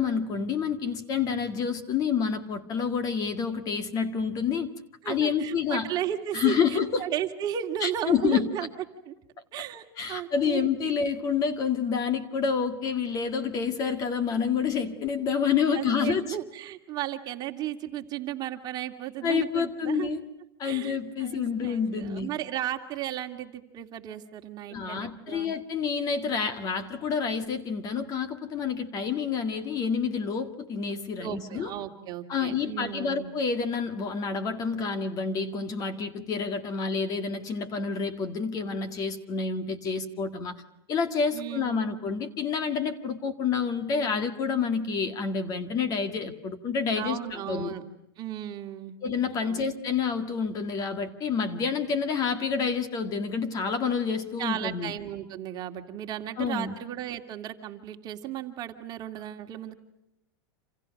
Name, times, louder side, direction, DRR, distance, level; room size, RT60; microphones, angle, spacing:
voice 1, 0.0-4.7 5.1-5.9 6.3-7.1 7.8-8.5 10.0-16.4 19.2-20.2 20.6-22.3 24.7-31.7 32.3-40.6 40.9-47.7 49.0-54.9 56.4-56.8, left 6 dB, 30° left, 9 dB, 2.0 m, -28 dB
voice 2, 5.0-8.7 9.0-9.1 9.5-10.6 15.7-20.1 20.6-25.5 31.2-33.3 41.3-41.9 47.0-47.8 48.2-49.0 49.4-49.6 54.4-59.8, right 11 dB, 30° right, 5 dB, 2.4 m, -35 dB
29.0 x 27.5 x 6.6 m, 0.81 s
supercardioid pair, 145°, 13 cm